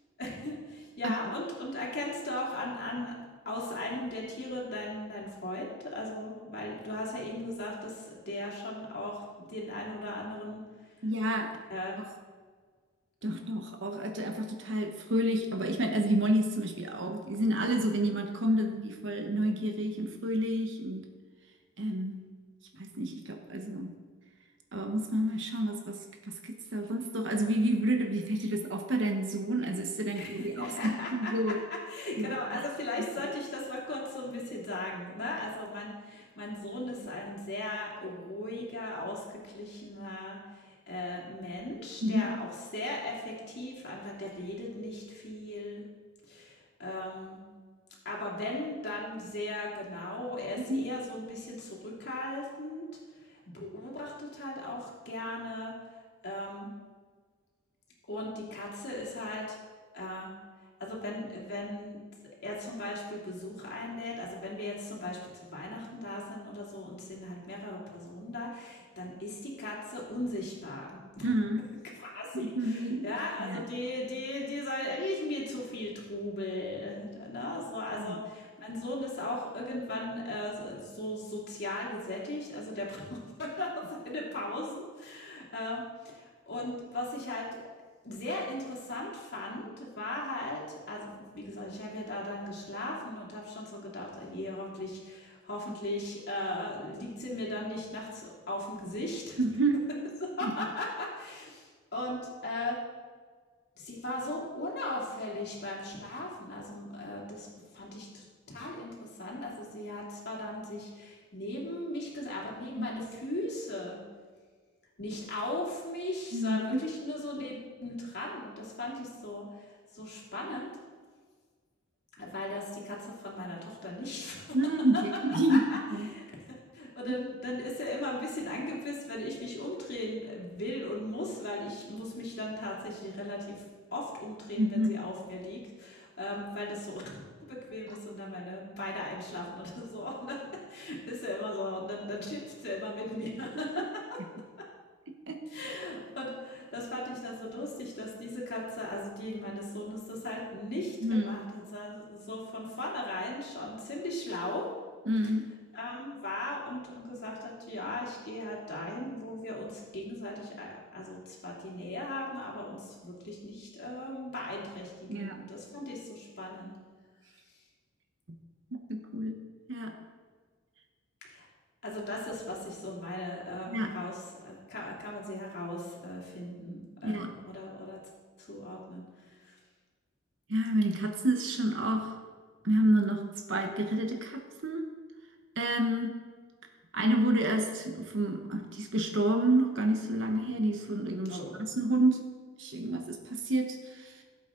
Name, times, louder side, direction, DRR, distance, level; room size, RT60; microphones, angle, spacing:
voice 1, 0.2-3.1 3.4-10.6 11.7-11.9 30.1-45.8 46.2-47.4 48.0-52.9 53.3-55.7 56.2-56.7 58.1-59.6 59.9-60.3 60.8-62.0 62.4-71.3 71.9-87.6 88.0-99.3 100.2-101.7 101.9-102.8 103.8-107.5 107.7-114.0 115.0-120.7 122.2-124.5 124.9-125.0 125.3-125.8 126.1-133.6 133.9-137.1 137.5-144.6 145.5-154.7 155.7-166.7 171.2-171.5 171.8-178.0 178.5-179.5 191.3-191.6, left 1 dB, 55° left, -4 dB, 2.9 m, -38 dB
voice 2, 11.0-11.6 12.0-12.1 13.2-21.1 21.8-22.2 22.7-23.9 24.7-31.6 32.2-32.6 42.0-42.3 50.7-50.8 71.2-71.6 72.3-73.1 73.4-73.6 78.0-78.2 99.4-99.8 100.4-100.5 112.8-112.9 116.3-116.8 124.5-125.6 125.9-126.1 134.6-134.9 145.3-145.4 151.0-151.3 155.1-155.5 165.1-165.4 168.9-169.4 169.7-169.9 173.7-173.9 177.0-177.3 180.5-182.2 182.6-183.2 183.5-184.8 185.6-186.1 186.9-191.4 191.8-192.2 192.6-194.2, right 1 dB, 65° right, 4 dB, 1.0 m, -29 dB
16.0 x 8.2 x 3.8 m, 1.5 s
head